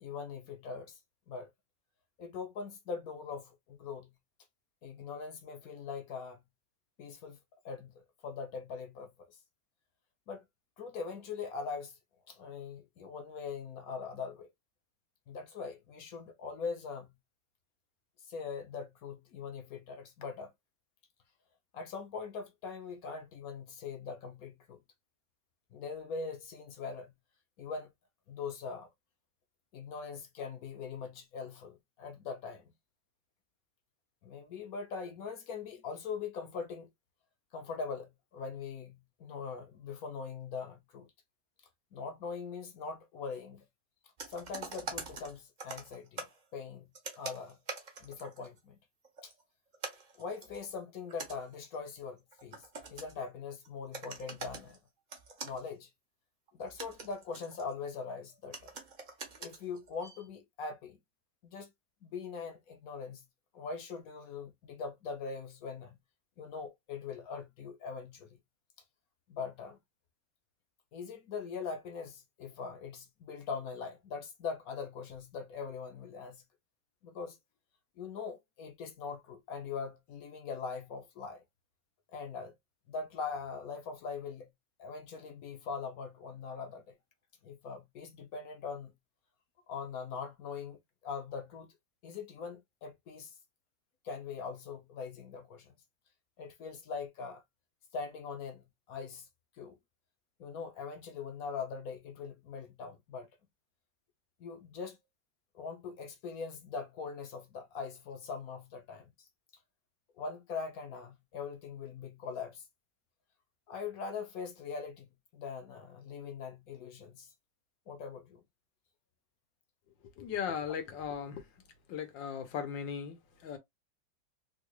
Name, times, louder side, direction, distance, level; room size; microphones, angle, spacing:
voice 1, 0.0-1.0 1.3-1.5 2.2-4.1 4.8-6.4 7.0-7.4 7.6-9.4 10.3-10.4 10.8-12.0 12.3-14.5 15.3-17.1 18.3-20.5 21.7-24.8 25.7-27.1 27.6-27.9 28.3-28.9 29.7-32.6 34.2-36.9 37.5-41.1 41.9-43.6 44.3-46.3 46.5-46.9 47.2-47.6 48.0-48.8 49.2-49.3 50.2-52.6 52.9-54.8 55.4-55.9 56.5-58.6 59.4-61.0 61.4-61.7 62.0-63.2 63.5-66.0 66.4-68.4 69.3-69.8 70.9-76.4 77.0-77.4 78.0-81.4 82.1-82.5 82.9-84.5 84.8-86.9 87.4-88.9 89.7-91.7 92.0-93.3 94.0-95.7 96.4-97.4 97.9-99.3 99.6-99.7 100.4-103.3 104.4-105.0 105.5-109.3 110.2-112.6 113.7-117.3 117.9-118.4, left 5 dB, 65° left, 1.0 m, -41 dB
sound 1, 44.2-46.4 46.9-48.6 49.0-49.4 49.7-53.3 53.6-53.7 53.9-54.8 55.1-55.6 56.5-57.9 58.5-60.3, right 4 dB, 45° right, 0.6 m, -45 dB
voice 2, 120.2-121.5 121.9-123.6, left 7 dB, 85° left, 1.5 m, -37 dB
3.6 x 2.3 x 3.0 m
omnidirectional pair, 2.0 m